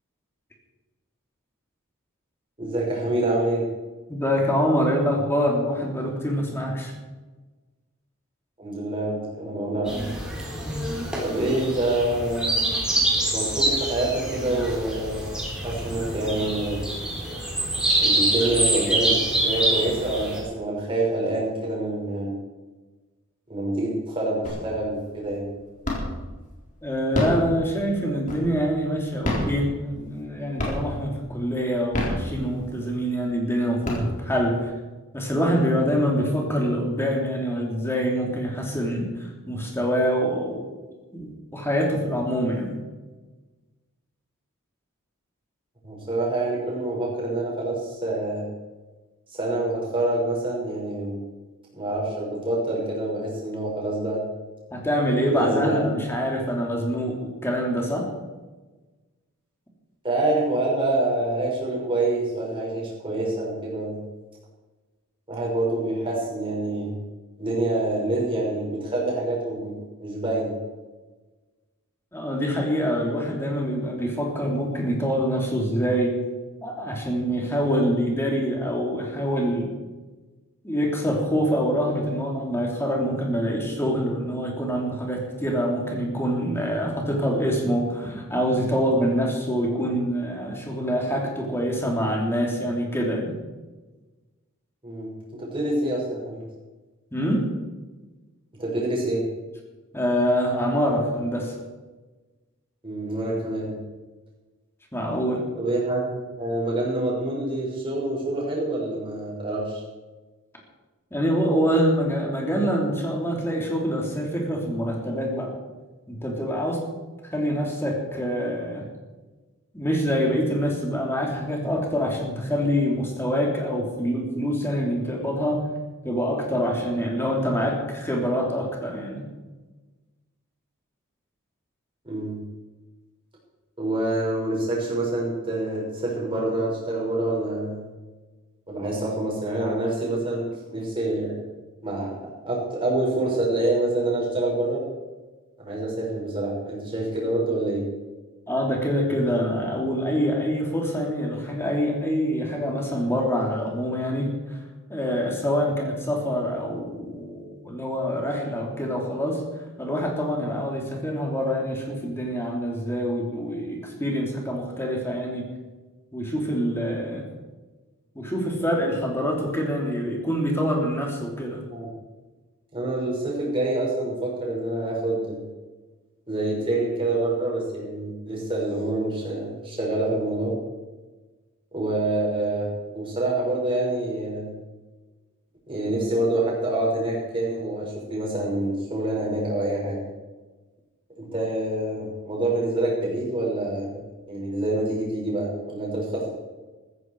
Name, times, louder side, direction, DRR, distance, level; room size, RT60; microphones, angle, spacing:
voice 1, 2.6-3.7 8.6-10.0 11.2-12.4 13.3-15.2 15.6-16.8 18.0-22.3 23.5-25.5 45.8-48.4 49.3-51.2 51.7-54.2 55.3-55.9 60.0-64.0 65.3-66.9 67.4-69.7 70.0-70.5 94.8-96.4 98.6-99.2 102.8-103.7 105.6-109.8 132.0-132.4 133.8-137.8 138.7-141.3 141.8-142.2 142.4-144.8 145.6-147.8 171.7-171.9 172.7-175.4 176.3-180.5 181.7-182.7 182.9-184.5 185.7-190.0 191.2-194.0 194.3-196.3, right 2 dB, 25° right, -5 dB, 6.0 m, -26 dB
voice 2, 4.1-6.9 26.8-34.7 35.1-40.7 41.1-42.8 54.7-58.1 72.1-76.1 76.6-79.7 80.6-93.3 97.1-97.4 99.9-101.5 104.9-105.4 111.1-115.6 116.1-116.8 117.2-118.9 119.7-125.6 126.0-129.2 148.5-154.6 154.9-159.4 159.8-165.4 166.1-167.2 168.1-171.6, equal, 10° left, -1 dB, 3.2 m, -25 dB
sound 1, 9.9-20.4, right 1 dB, 5° right, 3.9 m, -26 dB
sound 2, 24.5-25.0 25.3-26.3 27.0-28.7 29.1-30.3 30.6-31.1 31.7-32.8 33.3-33.4 33.7-34.6, left 1 dB, 40° left, 4.0 m, -28 dB
15.0 x 14.5 x 4.8 m, 1.2 s
head